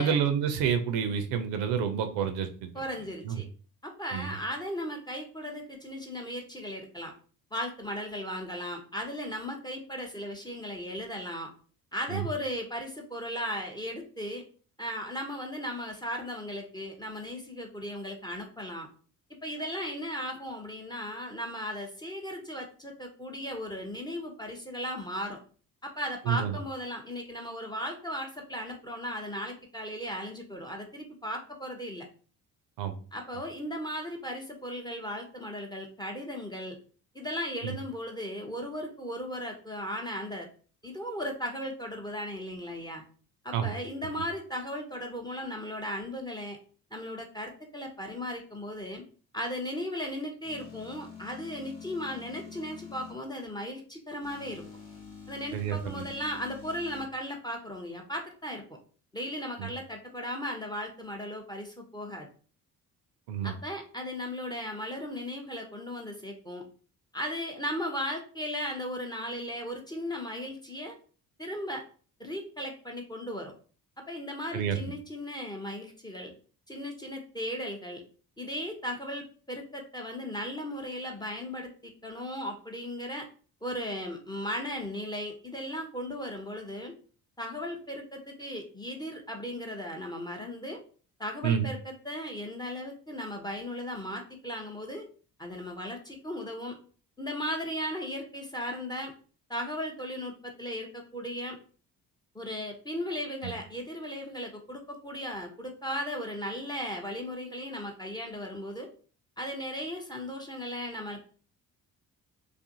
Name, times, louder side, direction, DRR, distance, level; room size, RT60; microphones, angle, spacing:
voice 1, 0.0-2.7 3.2-3.4 4.1-4.3 12.1-12.2 26.3-26.6 32.8-32.9 37.6-37.7 43.5-43.7 55.5-56.1 59.6-59.7 63.3-63.5 74.5-74.8 91.4-91.7 103.4-103.5, right 8 dB, 65° right, 8 dB, 0.6 m, -29 dB
voice 2, 2.7-3.5 3.8-7.1 7.5-11.5 11.9-14.4 14.8-18.9 19.4-25.4 25.8-32.1 33.1-36.8 37.1-40.5 40.8-43.0 43.4-46.6 46.9-49.0 49.3-54.6 55.3-58.8 59.1-62.3 63.4-66.6 67.1-71.0 71.4-71.8 72.2-73.5 74.1-76.3 76.7-78.0 78.4-83.3 83.6-86.9 87.4-90.8 91.2-95.0 95.4-96.8 97.2-99.1 99.5-101.6 102.3-108.9 109.4-111.3, equal, 10° left, 2 dB, 0.5 m, -36 dB
sound 1, 50.4-53.1 54.2-57.0, left 6 dB, 90° left, 1.0 m, -47 dB
2.4 x 2.4 x 2.6 m, 0.40 s
hypercardioid pair, 45°, 47 cm